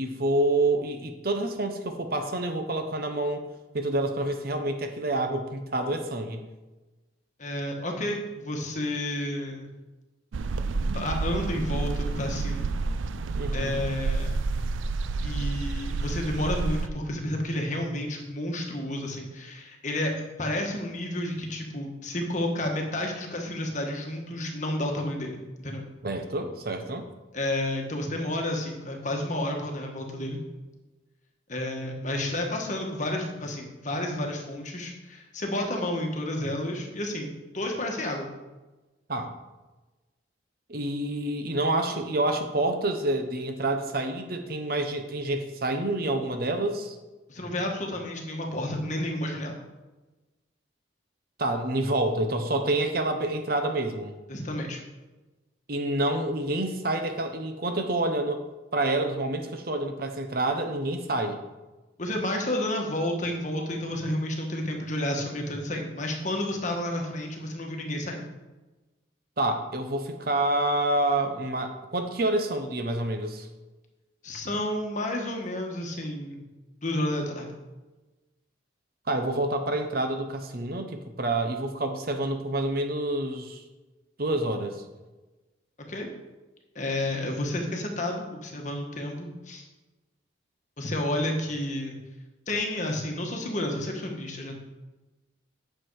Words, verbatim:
E vou. E, e todas as fontes que eu for passando, eu vou colocar na mão dentro delas pra ver se realmente aquilo é água pintada ou é sangue. É, ok, você anda em volta pra cima. Uhum. É, e você demora muito porque você percebe que ele é realmente monstruoso, assim. Ele é, parece um nível de que, tipo, se colocar metade dos cassinos da cidade juntos, não dá o tamanho dele, entendeu? Certo, certo. É, então você demora, assim, quase uma hora pra dar a volta dele. É, mas está passando por várias, assim, várias e várias fontes. Você bota a mão em todas elas e, assim, todas parecem água. Ah. E, e não acho, eu acho portas de entrada e saída, tem mais tem gente saindo em alguma delas? Você não vê absolutamente nenhuma porta, nem nenhuma janela. Tá, em volta, então só tem aquela entrada mesmo. Exatamente. E não, ninguém sai daquela. Enquanto eu tô olhando pra ela, nos momentos que eu estou olhando pra essa entrada, ninguém sai. Você mais está dando a volta em volta, então você realmente não teve tempo de olhar sobre a entrada e sair. Mas quando você estava lá na frente, você não viu ninguém sair. Tá, eu vou ficar. Uma... Quanto que horas são do dia, mais ou menos? São mais ou menos assim, duas horas da tarde. Tá, eu vou voltar para a entrada do cassino, tipo, pra... e vou ficar observando por mais ou menos duas horas. Ok. É, você fica sentado, observando o tempo. Você olha que tem, assim, não sou segurança, você é extremista, já.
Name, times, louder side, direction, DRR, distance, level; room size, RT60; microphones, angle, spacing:
voice 1, 0.0-3.4 3.7-6.4 13.3-13.8 26.0-27.0 39.1-39.3 40.7-47.0 51.4-54.1 55.7-58.4 58.7-61.4 69.4-73.5 79.1-83.6 84.2-84.8, right 2 dB, 50° right, 6 dB, 0.9 m, -28 dB
voice 2, 7.4-9.7 10.9-12.7 13.5-14.3 15.2-25.8 27.3-30.4 31.5-37.3 37.5-38.3 47.3-49.6 54.3-54.8 62.0-68.2 74.2-76.4 76.8-77.5 85.9-86.1 86.7-89.6 90.8-92.0 92.5-94.5, left 1 dB, 40° left, 2 dB, 1.5 m, -31 dB
sound 1, 10.3-16.9, right 3 dB, 85° right, 0.5 m, -29 dB
9.2 x 6.8 x 4.7 m, 1.1 s
head